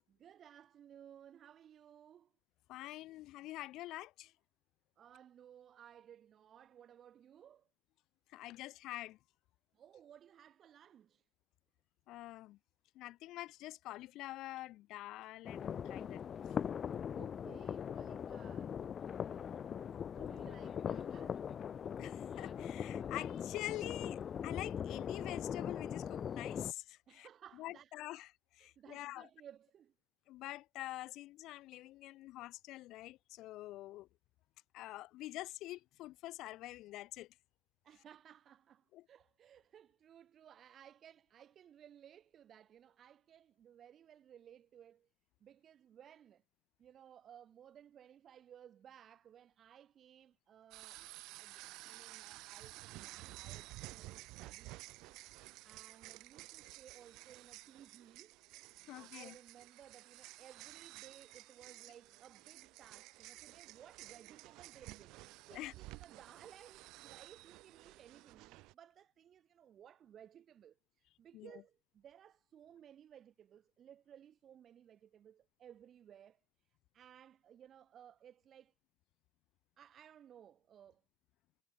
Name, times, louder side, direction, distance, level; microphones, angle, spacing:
voice 1, 0.1-2.3 5.0-7.7 9.7-11.3 17.1-21.5 27.1-27.9 28.6-29.9 37.8-45.1 45.4-46.4 46.8-51.0 51.4-54.8 55.6-58.3 58.9-78.7 79.8-81.0, right 9 dB, 35° right, 5.5 m, -59 dB
voice 2, 2.7-4.3 8.3-9.2 12.1-12.6 12.9-16.2 22.0-27.3 27.6-29.3 30.3-34.1 34.7-37.4 38.9-39.1 58.9-59.4 65.5-65.7 71.3-71.6, left 16 dB, 55° left, 2.0 m, -46 dB
sound 1, 15.4-26.7, left 8 dB, 30° left, 0.7 m, -41 dB
sound 2, 50.7-68.7, right 20 dB, 65° right, 1.6 m, -53 dB
cardioid pair, 160°, 0 cm